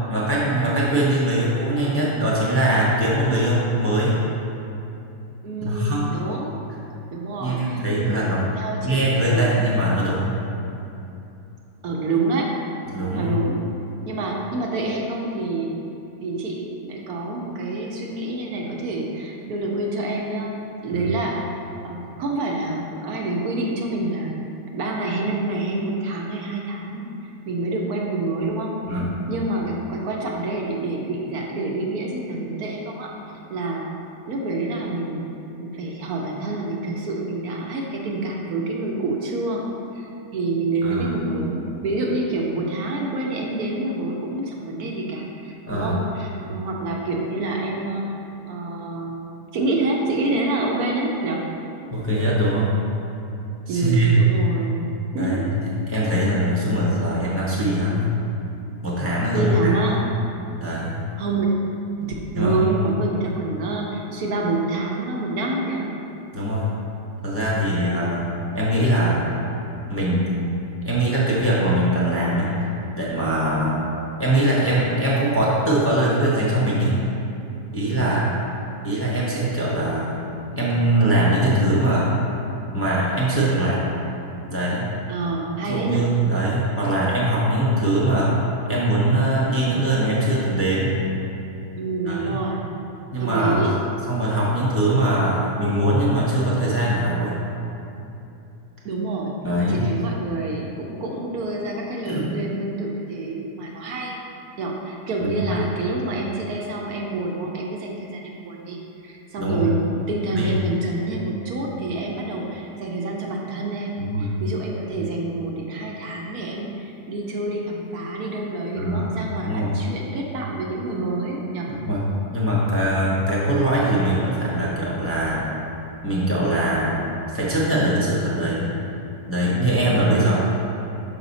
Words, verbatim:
Và cách và cách quên đi người yêu cũ nhanh nhất đó chính là kiếm một người yêu mới. Ừm, Đó, đúng, đúng rồi. nghe thấy là nó Theo chị nghe hơi tệ nhưng mà nó đúng. ờ, nó đúng đấy, là Đúng. đúng. Nhưng mà nhưng mà tệ hay không thì thì chị lại có một cái suy nghĩ như này có thể đưa lời khuyên cho em nhá. Thì đấy Ừm, là, ờ, không phải là ai đấy quy định cho mình là ba ngày hay năm ngày hay một tháng hay hai tháng mình mới được quen người mới, đúng không? vâng, Nhưng mà cái cái quan trọng ở đây để để định dạng để định nghĩa xem là mình tệ hay không á, là lúc đấy là mình phải hỏi bản thân là mình thực sự mình đã hết cái tình cảm với cái người cũ chưa? Thì mình đến với cái người mới. Ví dụ như, kiểu, một tháng em quen thì em đến với người mới cũng chẳng vấn đề gì cả, đúng không? vâng, Hoặc là, kiểu như là, em, ơ, ờ, chị nghĩ thế, chị nghĩ thế là ô kê nhất nhỉ? OK nhất, đúng không? Ừm, đúng rồi. Đấy, em thấy là nói chung là giờ em đang suy lắm, một tháng nữa Suy là lắm á? đấy, Không, mình thực nhưng mà thường có người người ta còn, ơ, suy ba bốn tháng á, một năm ấy nhỉ? đúng rồi. Thật ra thì, à, em nghĩ là mình em nghĩ là cái việc mà mình cần làm ấy, để mà em nghĩ là em em cũng có tự có lời khuyên dành cho mình ấy. Ý là ý là em sẽ, kiểu là, em làm những cái thứ mà mà em chưa từng làm. Đấy, Ờ, ví hay dụ đấy nhỉ? như đấy, hoặc là em học những thứ mà em muốn, ơ, đi những nơi mà em chưa từng đến. Ừm, đúng Đấy, rồi, nhưng hợp mà lý. xong rồi học những thứ mà mình muốn nhưng mà chưa có thời gian để học ấy. Đúng rồi, Đấy, chị thấy mọi người cũng cũng đưa ra các cái lời khuyên tương tự như thế mà nó hay nhỉ? Kiểu như là cái lúc mà em chia tay xong em buồn, đúng không? Em cứ dành thời gian em buồn đi. Xong đúng rồi, rồi tinh thần em mình phấn chấn lên một chút thì em bắt đầu dành thời gian cho bản thân em. đúng rồi, Ví dụ em có thể dành một đến hai tháng để em đi chơi, đi khám phá, đi đâu đấy, đúng ừm, không? Ra ngoài đúng bắt rồi, chuyện, kết bạn với những người mới nhỉ? đúng rồi. Nhưng mà cái cái cốt lõi thì mình vẫn phải là, kiểu là, mình, kiểu là, phải chấp nhận được cái sự thật đấy. Đấy, như em là bây giờ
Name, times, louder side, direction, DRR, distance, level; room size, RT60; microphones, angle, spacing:
voice 1, 0.1-4.2 5.6-6.1 7.4-8.5 8.8-10.3 12.9-13.4 20.9-21.1 28.9-29.2 40.8-41.2 45.7-46.0 51.9-52.8 53.7-54.2 55.1-58.1 58.8-59.5 59.8-59.9 60.6-61.0 62.3-62.9 66.3-66.7 67.2-68.3 68.5-69.4 69.9-70.4 70.8-72.5 72.9-73.8 74.2-77.0 77.7-78.3 78.8-80.2 80.6-82.1 82.7-83.9 84.5-84.9 85.6-88.3 88.6-91.0 92.0-92.4 93.1-93.7 94.1-97.4 99.4-99.9 102.0-102.4 105.2-105.6 109.4-109.8 110.3-110.5 114.0-114.4 118.8-119.7 121.7-125.5 126.0-127.0 127.3-128.7 129.3-130.4, right 1 dB, 15° left, -7 dB, 0.6 m, -22 dB
voice 2, 5.4-6.5 7.1-8.3 8.6-9.6 11.8-12.5 13.1-13.6 14.0-15.7 16.2-20.5 20.8-24.3 24.7-27.1 27.5-28.7 29.3-33.1 33.5-33.8 34.2-35.3 35.6-39.7 39.9-48.2 48.5-49.1 49.5-51.4 53.7-55.5 59.3-60.0 61.2-61.5 62.0-66.0 73.5-73.8 77.9-78.2 85.1-86.1 91.8-92.7 93.2-93.8 98.8-99.4 99.7-104.2 104.6-121.7 130.0-130.4, right 2 dB, 70° right, -1 dB, 1.1 m, -27 dB
5.8 x 5.5 x 4.1 m, 2.8 s
omnidirectional pair, 1.8 m